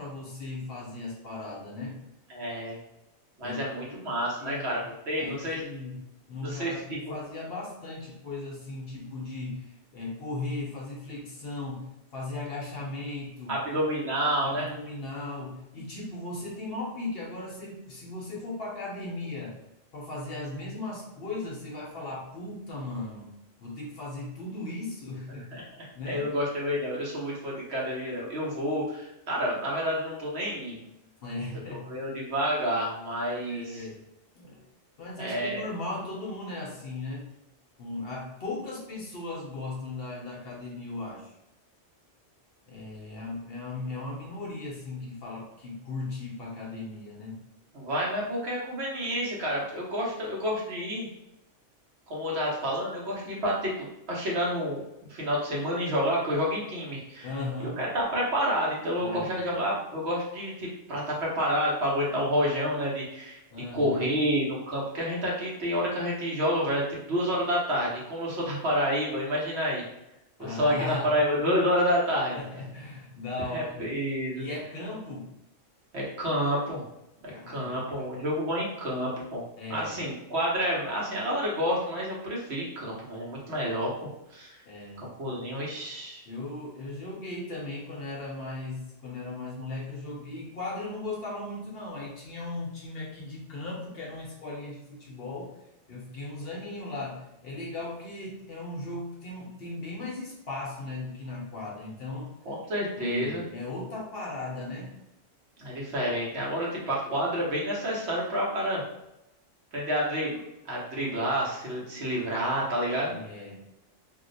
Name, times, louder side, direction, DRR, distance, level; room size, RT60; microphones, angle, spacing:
voice 1, 0.0-2.0 3.4-4.0 4.4-4.8 5.2-6.0 6.3-11.9 12.1-13.6 14.4-19.5 19.9-23.3 23.6-25.5 25.9-26.2 31.2-31.9 33.5-34.0 34.4-34.7 35.0-37.3 37.8-41.3 42.7-47.4 57.2-57.8 59.0-59.4 63.5-64.1 70.4-71.1 72.3-73.9 74.3-75.3 77.3-78.1 79.6-80.0 84.6-85.0 86.3-95.6 95.9-102.3 103.0-104.9 113.1-113.8, left 2 dB, 55° left, -3 dB, 0.8 m, -37 dB
voice 2, 2.3-2.8 3.4-5.6 6.4-7.0 13.5-14.7 25.5-30.8 31.7-33.8 35.2-35.6 47.7-51.1 52.1-54.8 55.1-57.3 57.8-63.4 63.7-69.8 70.4-72.4 73.5-74.4 75.9-76.8 77.5-79.4 79.7-83.9 84.3-84.6 85.0-86.2 102.5-103.4 105.6-108.8 109.7-110.4 110.7-113.2, equal, 60° right, -4 dB, 1.1 m, -29 dB
2.8 x 2.0 x 3.8 m, 0.87 s
omnidirectional pair, 1.3 m